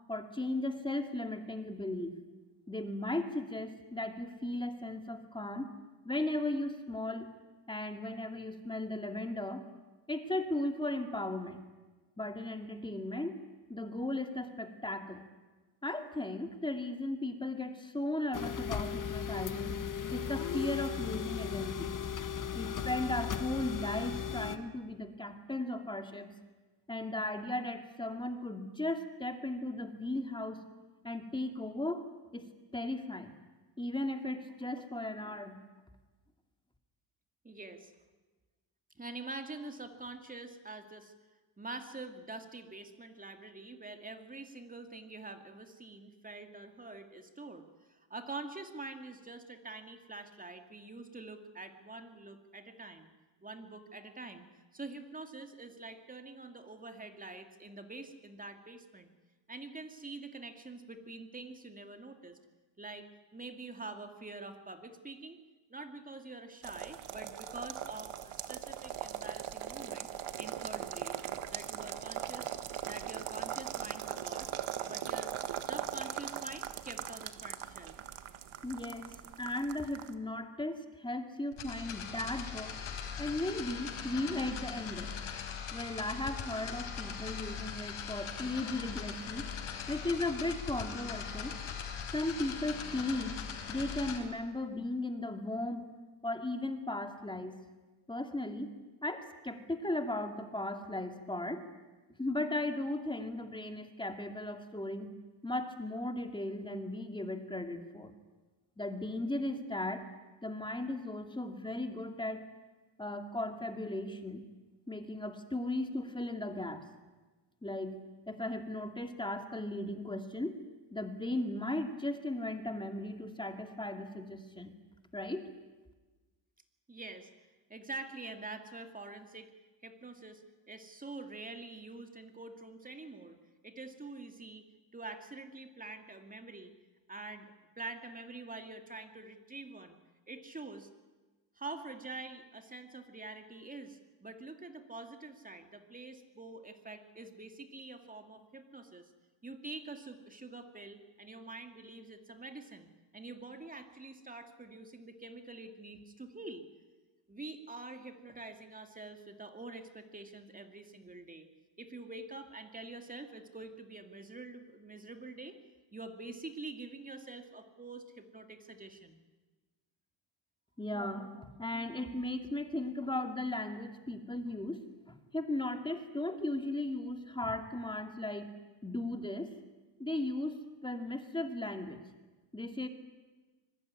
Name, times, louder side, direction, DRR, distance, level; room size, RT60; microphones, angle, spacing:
voice 1, 0.1-2.2 2.7-5.7 6.0-7.3 7.7-9.6 10.1-11.6 12.2-13.4 13.7-15.3 15.8-19.8 20.1-22.0 22.5-26.3 26.9-30.6 31.0-33.4 33.8-35.6 78.6-82.8 83.2-85.2 85.7-89.5 89.9-91.6 92.1-93.4 93.7-95.9 96.2-97.6 98.1-98.7 99.0-101.7 102.2-105.1 105.4-108.1 108.8-110.1 110.4-112.4 113.0-114.4 114.9-116.9 117.6-118.0 118.3-120.6 120.9-124.8 125.1-125.5 170.8-174.8 175.1-178.5 178.8-179.5 180.0-180.6 180.8-182.0 182.5-182.9, left 1 dB, 10° left, 6 dB, 2.4 m, -36 dB
sound 1, 18.3-24.6, left 8 dB, 40° left, 1.6 m, -36 dB
voice 2, 37.4-37.9 39.0-41.1 41.6-53.1 53.4-59.1 59.5-62.4 62.8-63.1 63.3-65.4 65.7-70.1 70.4-71.2 71.5-72.5 72.9-74.5 74.8-75.3 75.6-78.0 126.9-127.3 127.7-129.5 129.8-133.4 133.6-134.7 134.9-136.7 137.1-137.5 137.8-140.0 140.3-140.9 141.6-149.1 149.4-156.6 157.3-161.5 161.8-165.6 165.9-169.2, right 3 dB, 15° right, 6 dB, 2.4 m, -46 dB
sound 2, 66.6-80.1, right 10 dB, 85° right, 1.7 m, -40 dB
sound 3, 81.5-94.2, left 7 dB, 90° left, 4.6 m, -41 dB
25.0 x 22.5 x 9.7 m, 1.2 s
cardioid pair, 135°, 47 cm